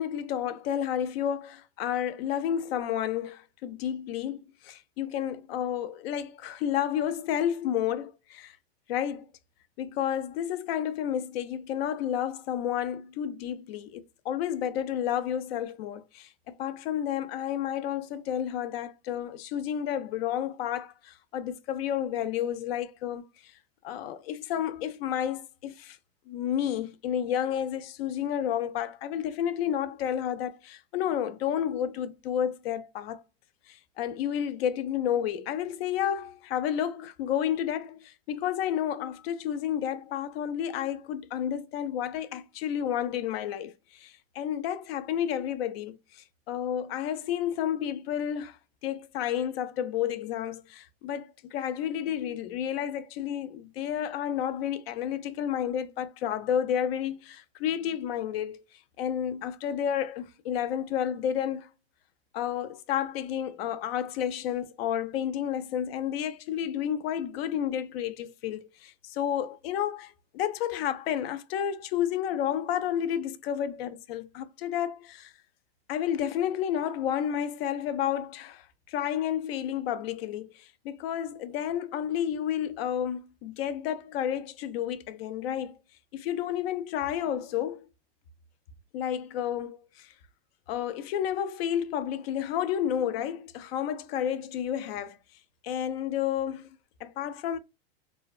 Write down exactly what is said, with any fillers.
Definitely ta- tell her if you are loving someone too deeply, you can uh, like love yourself more, right? Because this is kind of a mistake. You cannot love someone too deeply. It's always better to love yourself more. Apart from them, I might also tell her that uh, choosing the wrong path or discovery on values, like um uh, if some if my if me in a young age is choosing a wrong path, I will definitely not tell her that, oh no no, don't go to towards that path and you will get into no way. I will say, yeah, have a look, go into that, because I know after choosing that path only I could understand what I actually want in my life. And that's happened with everybody. uh, I have seen some people take science after both exams, but gradually they re- realize actually they are not very analytical minded, but rather they are very creative minded. And after their eleven twelve, they then uh, start taking uh, arts lessons or painting lessons, and they actually doing quite good in their creative field. So you know, that's what happened. After choosing a wrong path only they discovered themselves. After that, I will definitely not warn myself about trying and failing publicly, because then only you will um, get that courage to do it again, right? If you don't even try also, like um uh, if you never failed publicly, how do you know, right? How much courage do you have? And uh, apart from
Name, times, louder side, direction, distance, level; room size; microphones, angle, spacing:
voice 1, 0.0-8.6 8.9-9.3 9.8-23.2 23.8-26.0 26.3-33.2 33.7-48.6 48.8-58.6 59.0-61.7 62.3-75.3 75.9-85.8 86.1-87.9 88.9-90.1 90.7-95.2 95.6-97.6, left 10 dB, 70° left, 0.5 m, -31 dB
2.7 x 2.1 x 2.3 m
supercardioid pair, 135°, 32 cm